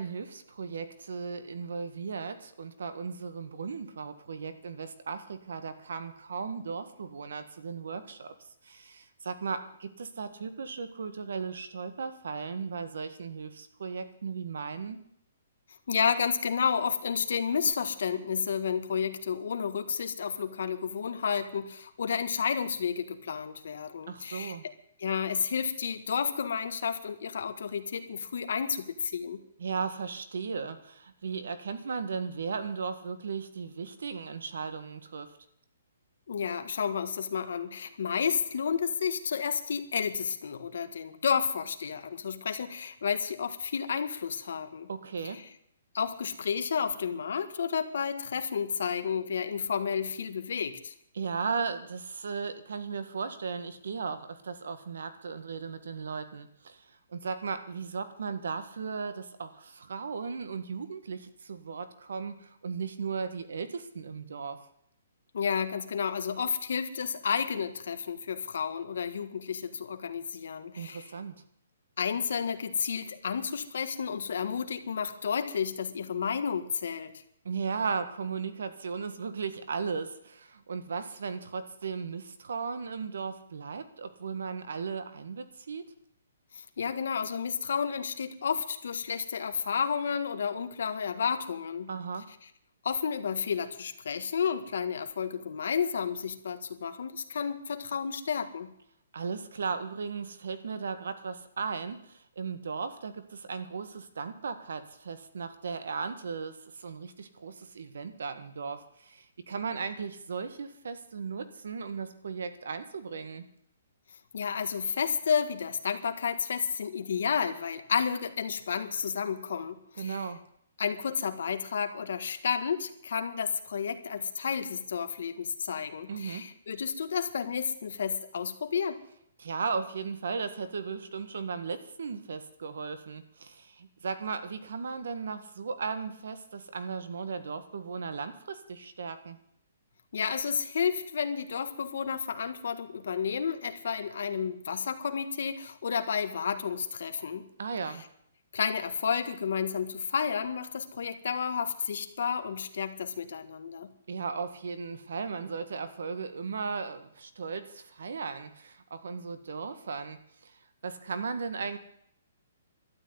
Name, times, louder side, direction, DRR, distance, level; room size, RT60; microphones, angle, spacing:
voice 1, 0.0-8.3 8.6-15.0 24.1-24.6 29.6-35.3 44.9-45.4 51.1-56.8 57.1-64.6 70.7-71.3 77.4-85.8 91.9-92.2 99.1-113.5 120.0-120.4 126.1-126.4 129.4-139.4 147.6-148.0 154.1-161.8, right 5 dB, 70° right, 11 dB, 1.7 m, -36 dB
voice 2, 15.9-24.7 25.0-29.4 36.3-44.9 45.3-45.4 45.9-50.9 65.3-71.1 72.0-77.1 86.5-91.9 92.8-98.7 114.3-120.2 120.8-129.0 140.1-147.4 148.5-153.9, left 6 dB, 60° left, 8 dB, 1.7 m, -31 dB
12.5 x 9.5 x 9.6 m, 0.70 s
hypercardioid pair, 175°, 0 cm